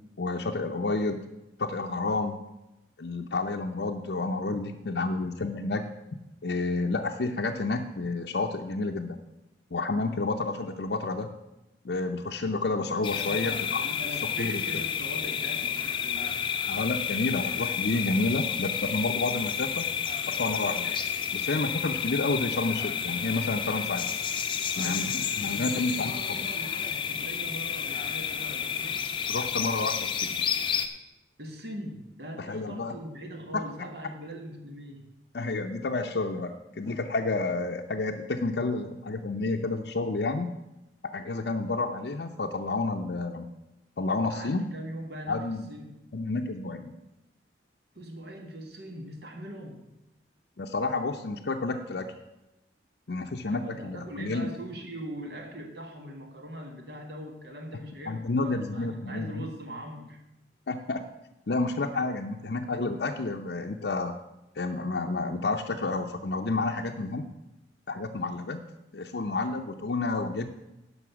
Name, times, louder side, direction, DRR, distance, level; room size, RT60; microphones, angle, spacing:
voice 1, 0.2-1.2 1.6-2.4 3.0-5.8 6.4-9.2 9.7-11.3 11.8-13.8 14.4-14.6 16.7-19.9 20.3-21.0 21.3-24.1 24.8-26.1 29.3-30.5 32.5-33.0 33.5-33.6 35.3-40.6 41.1-43.5 44.0-44.6 45.3-45.7 46.1-46.9 50.6-52.1 53.1-54.5 58.1-59.5 60.7-61.0 61.5-64.1 64.6-67.3 67.9-68.6 68.9-70.5, left 3 dB, 65° left, 2 dB, 0.6 m, -30 dB
sound 1, 13.0-30.9, left 8 dB, 30° left, 0.6 m, -31 dB
voice 2, 13.2-16.5 24.7-29.0 31.4-35.1 44.3-45.9 47.9-49.8 53.5-60.2, right 1 dB, 65° right, 3 dB, 1.7 m, -41 dB
11.0 x 5.4 x 7.0 m, 0.95 s
head